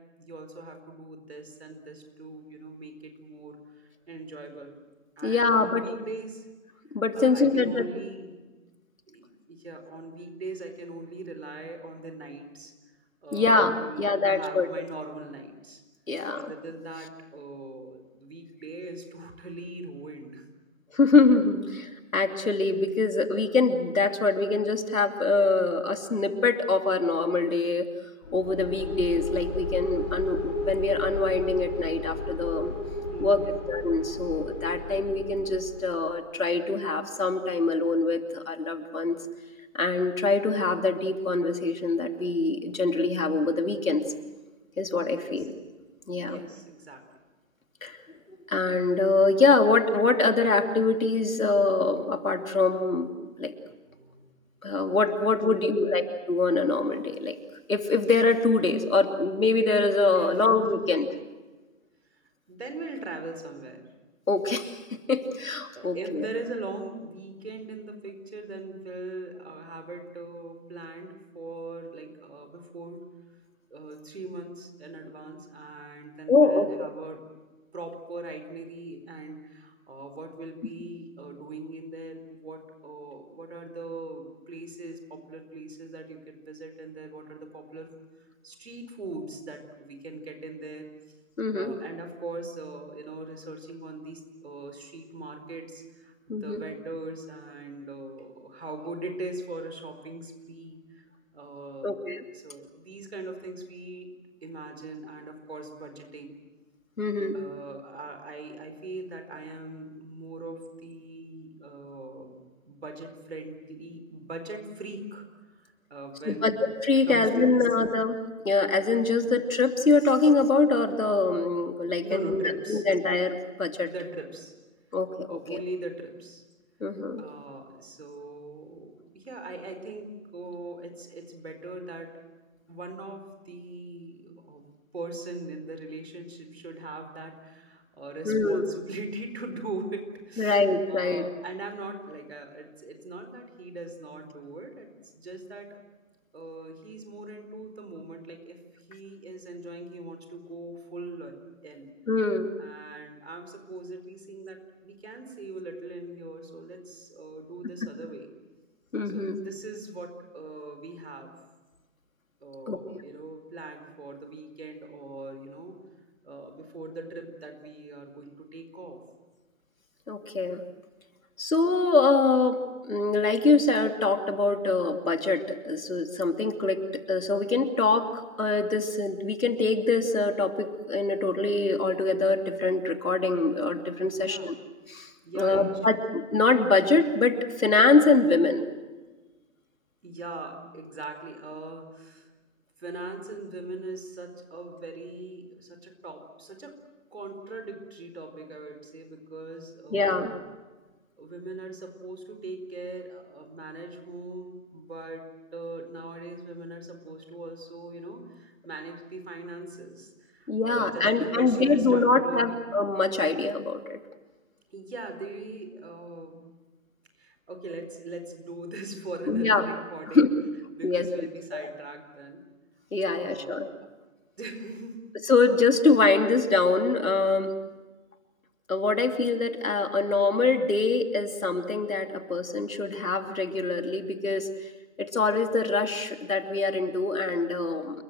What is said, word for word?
You also have to do this and this to, you know, make it more enjoyable. And Yeah, on but weekdays, but uh, since I you can said that, only, yeah, on weekdays, I can only rely on the nights uh, yeah, to, yeah, to that's have my what. normal nights. Yeah. Other than that, uh, weekday is totally ruined. Actually, because we can, that's what we can just have uh, a snippet of our normal day over the weekdays. Like we can, un- when we are unwinding at night after the work is done. So at that time, we can just uh, try to have some time alone with our loved ones and try to have that deep conversation that we generally have over the weekends, is what I feel. Yes, Yeah. yes, exactly. And uh, yeah, what what other activities uh, apart from like uh, what what would you like to do on a normal day? Like if if there are two days or maybe there is a long weekend. Then we'll travel somewhere. Okay. If Okay. there is a long weekend in the picture, then we'll uh, have it uh, planned for like uh, before uh, three months in advance, and then we'll Oh, have a proper itinerary and uh, what we'll be uh, doing in there. What uh, what are the places, popular places that you can visit in there? What are the popular street foods that we can get in there? okay. Uh, Mm-hmm. and of course, uh, you know, researching on these uh, street markets, the Mm-hmm. vendors, and uh, how good it is for a shopping spree. uh, Okay. so these kind of things we imagine, and of course budgeting. Mm-hmm. uh, I I feel that I am more of the uh, budget friendly, budget freak uh, when Budget it freak, comes as to in this. uh, the yeah, as in just the trips you're talking about, or the um, like No, no, managing trips. the entire The budget. trips. Okay. Uh, Okay. only the trips. Mm-hmm. Uh, so yeah, I I think uh, it's it's better that one of the uh, person in the relationship should have that uh, Mm. responsibility to do it. Right. Right. Uh, and I'm not like uh, it's it's not that he does not do it. It's just that uh, he's more into the moment. Like if he is enjoying, he wants to go full on in. Mm. And I'm supposedly seeing that we can save a little in here, so let's uh, do this other way. So Mm-hmm. this is what uh, we have uh, Okay. you know planned for the weekend, or you know uh, before the trip that we are going to take off. Okay. So, uh, mm, like you said, talked about uh, budget. So something clicked. Uh, so we can talk uh, this. We can take this uh, topic in a totally altogether different recording or different Yeah, session. yeah, Uh, yeah, but sure. not budget, but finance and women. Yeah, exactly. Uh, finance and women is such a very such a top such a contradictory topic, I would say, because uh, Yeah. women are supposed to take care, uh, manage home, but uh, nowadays women are supposed to also, you know, manage the finances. Uh, Yeah, just and because and she they has do not started have working. uh, much idea about it. Yeah, they. Uh, okay, let's let's do this for another Yeah. recording Yes. because we'll be sidetracked then. Yeah. Yeah. Sure. Uh, So just to wind this down, um, uh, what I feel that uh, a normal day is something that a person should have regularly because it's always the rush that we are into, and um,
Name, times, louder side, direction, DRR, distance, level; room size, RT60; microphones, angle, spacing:
voice 1, 0.2-4.8 5.2-6.4 7.1-8.6 9.1-12.7 13.2-15.8 16.3-20.4 33.1-33.6 45.0-45.5 46.3-47.0 53.6-54.4 55.4-55.9 60.1-60.4 62.5-63.9 65.7-73.0 73.7-77.2 77.7-87.9 88.4-90.9 91.5-101.0 101.3-102.1 102.3-104.1 104.4-106.3 107.3-112.4 112.7-115.2 115.6-116.5 117.1-117.7 119.2-119.3 122.0-122.8 123.8-124.5 125.3-126.4 127.1-132.1 132.7-134.7 134.9-144.9 145.2-145.8 146.3-148.6 148.9-151.4 151.6-151.9 152.6-158.3 159.1-161.3 162.4-165.8 166.2-169.0 184.0-184.6 185.2-186.0 190.0-192.3 192.8-196.8 197.1-200.4 201.2-212.6 214.7-216.3 217.2-220.3 220.8-222.4 223.0-223.6 224.4-225.1, right 2 dB, 50° right, 7 dB, 4.6 m, -40 dB
voice 2, 5.2-5.8 6.9-7.9 13.3-14.7 16.1-16.5 20.9-27.9 28.3-32.7 33.2-33.4 33.7-39.2 39.7-44.1 44.8-45.4 46.1-46.4 47.8-48.0 48.3-53.1 53.4-53.5 54.6-57.4 57.7-61.1 64.3-64.8 65.1-66.3 76.3-76.9 91.4-91.7 96.3-96.6 101.8-102.2 107.0-107.4 116.3-116.5 116.8-118.2 118.4-123.9 124.9-125.6 126.8-127.2 138.2-138.7 140.4-141.2 152.1-152.5 158.9-159.4 162.7-162.8 170.1-170.6 171.4-172.6 172.9-176.8 177.1-184.5 184.9-185.1 185.3-188.6 199.9-200.3 210.5-214.0 219.3-219.7 220.1-220.3 220.8-221.0 221.5-221.7 222.9-223.7 225.2-227.5 228.7-234.5 235.0-238.0, left 3 dB, 85° left, 6 dB, 3.1 m, -24 dB
sound 1, 28.2-36.0, left 2 dB, 20° left, 5.0 m, -33 dB
29.0 x 21.5 x 7.9 m, 1.2 s
hypercardioid pair, 175°, 40 cm